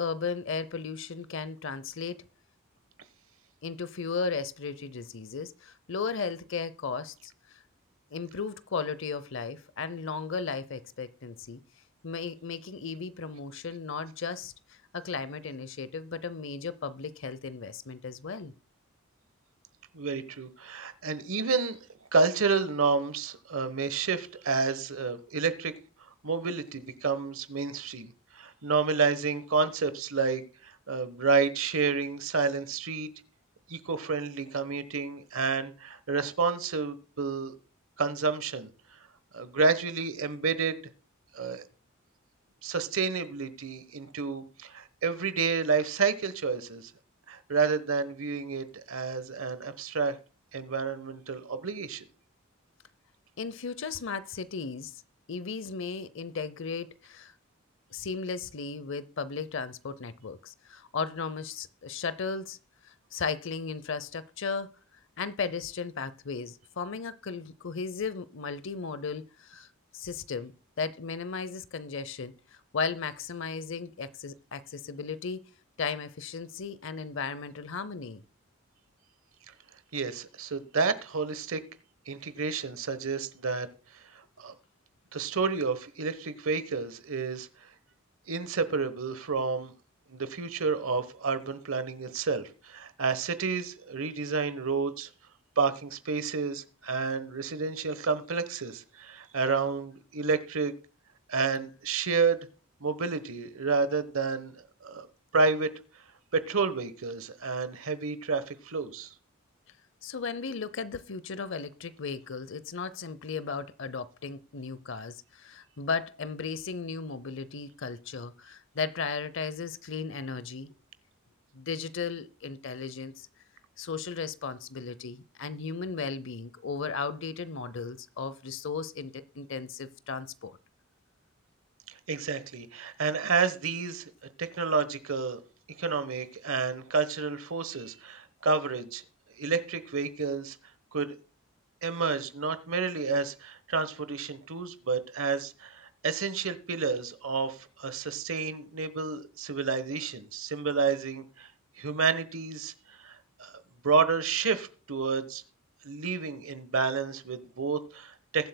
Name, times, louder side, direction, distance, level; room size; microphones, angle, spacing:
voice 1, 0.0-2.2 3.6-7.3 8.1-11.6 12.0-14.5 14.9-18.5 53.4-54.9 55.3-57.3 57.9-62.6 63.1-64.7 65.2-69.7 69.9-70.5 70.8-72.3 72.7-75.5 75.8-78.2 110.0-120.7 121.5-123.3 123.8-130.6, left 5 dB, 60° left, 0.7 m, -35 dB
voice 2, 19.9-21.8 22.1-25.7 26.2-33.1 33.7-37.5 38.0-38.7 39.3-40.8 41.3-41.6 42.6-46.9 47.3-50.2 50.5-52.0 79.9-81.6 82.1-83.7 84.1-84.5 85.1-87.5 88.3-89.7 90.1-95.1 95.6-100.7 101.3-102.5 102.8-105.1 105.3-105.7 106.3-109.1 131.9-134.1 134.4-135.4 135.8-139.0 139.4-140.6 140.9-141.1 141.8-151.5 151.8-153.5 153.8-155.4 155.8-158.5, right 4 dB, 75° right, 1.1 m, -30 dB
21.0 x 7.8 x 2.2 m
head